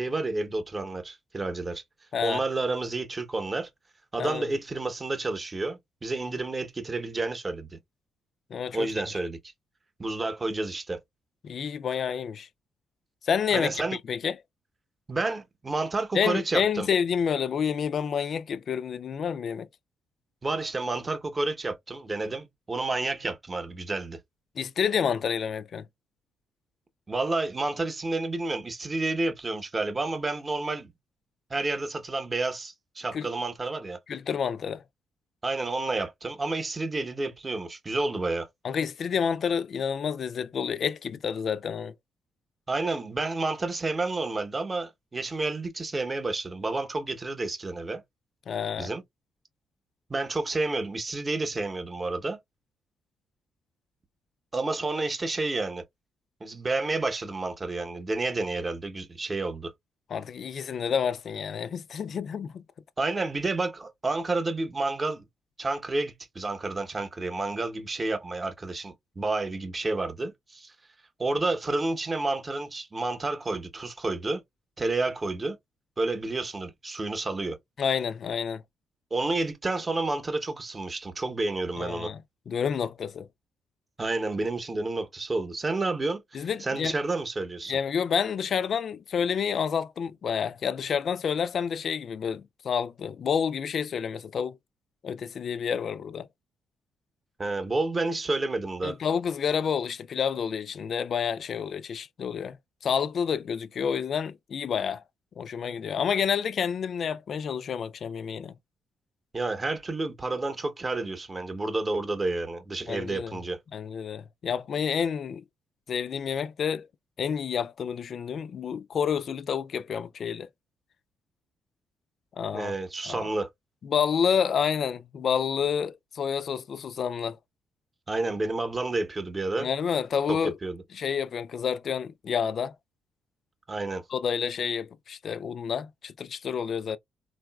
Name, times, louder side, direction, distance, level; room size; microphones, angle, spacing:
voice 1, 0.0-1.8 2.2-3.7 4.1-7.8 8.7-9.4 10.0-11.0 13.5-14.0 15.1-16.9 20.4-24.2 27.1-30.9 31.5-34.0 35.4-38.5 42.7-48.0 48.8-49.0 50.1-52.4 54.5-55.8 56.4-59.7 63.0-65.2 65.6-70.7 71.2-74.4 74.8-75.6 76.0-77.6 79.1-82.1 84.0-87.8 97.4-99.0 109.3-113.6 122.5-123.5 128.1-129.7 130.3-130.8 133.7-134.0, right 2 dB, 25° right, 0.8 m, -30 dB
voice 2, 8.5-8.9 11.4-12.5 13.2-13.8 14.1-14.4 16.1-19.7 24.6-25.8 33.1-33.3 34.1-34.8 38.6-41.9 48.5-48.9 60.1-62.6 77.8-78.6 81.8-82.2 82.5-83.3 86.3-87.0 87.7-94.6 95.0-96.3 98.8-102.6 102.8-105.0 105.4-108.5 112.9-113.4 113.7-115.4 115.9-116.9 117.2-120.5 122.4-122.7 123.1-123.2 123.8-127.4 129.6-130.6 130.9-132.8 134.1-137.0, left 7 dB, 55° left, 0.3 m, -29 dB
3.8 x 2.4 x 2.2 m
cardioid pair, 90°, 0 cm